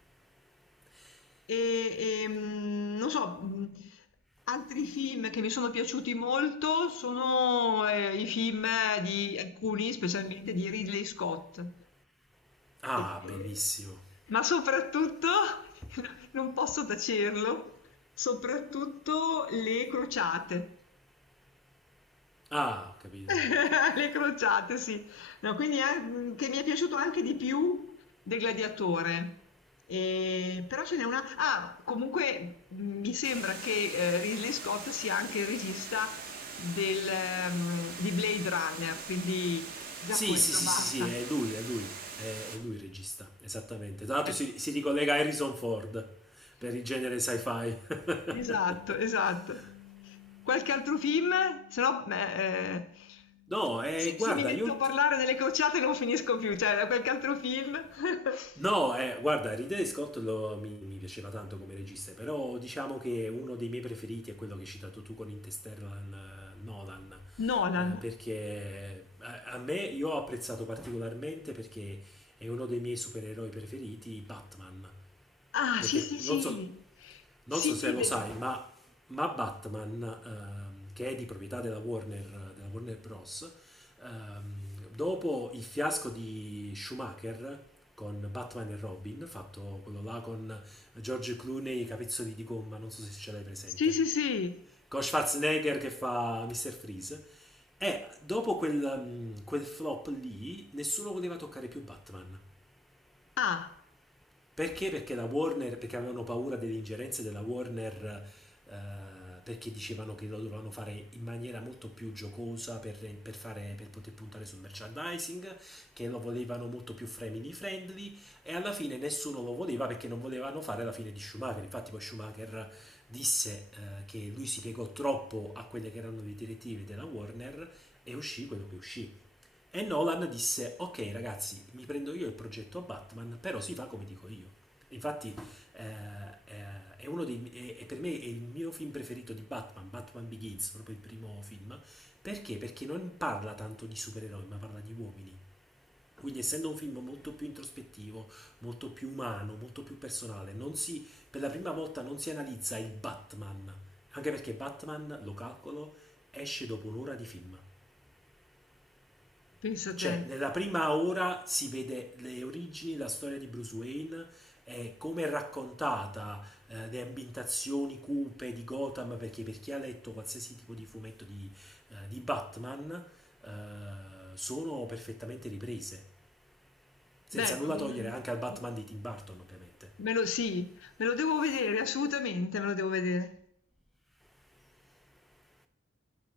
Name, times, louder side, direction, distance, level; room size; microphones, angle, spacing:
voice 1, 1.5-4.0 4.5-11.7 13.2-13.6 14.3-17.7 18.2-20.7 23.3-28.0 28.3-29.3 29.9-41.1 48.3-49.6 50.5-53.2 54.3-58.6 67.4-68.0 75.5-76.7 77.0-77.2 77.5-78.1 93.8-94.6 103.4-103.7 159.6-160.2 177.3-178.1 180.0-183.3, left 6 dB, 70° left, 0.4 m, -31 dB
voice 2, 12.8-13.9 22.5-23.4 40.1-41.9 42.2-43.1 43.5-46.1 46.6-48.6 53.5-54.9 58.6-64.8 65.2-65.4 65.7-67.2 67.8-72.0 72.4-74.7 75.8-76.6 77.5-78.6 79.1-80.7 81.0-83.5 84.0-84.6 85.0-87.6 88.0-90.6 91.0-93.8 94.9-97.2 97.8-101.8 102.1-102.2 104.6-108.2 108.7-109.1 109.5-111.7 112.0-113.8 114.2-115.5 116.0-118.1 118.5-122.7 123.1-127.7 128.1-129.1 129.7-134.4 135.0-135.5 135.7-140.6 140.9-141.8 142.2-145.1 146.2-147.7 148.0-148.2 148.6-151.0 151.3-153.7 154.1-155.9 156.3-157.4 160.0-164.2 164.7-166.4 166.7-170.5 170.9-171.5 172.0-173.0 173.5-174.0 174.4-175.9 177.3-179.4, equal, ahead, 0.4 m, -36 dB
Water, 33.2-42.6, right 5 dB, 45° right, 0.8 m, -42 dB
Bass guitar, 48.4-54.6, left 14 dB, 30° right, 2.3 m, -53 dB
6.1 x 5.4 x 5.1 m
head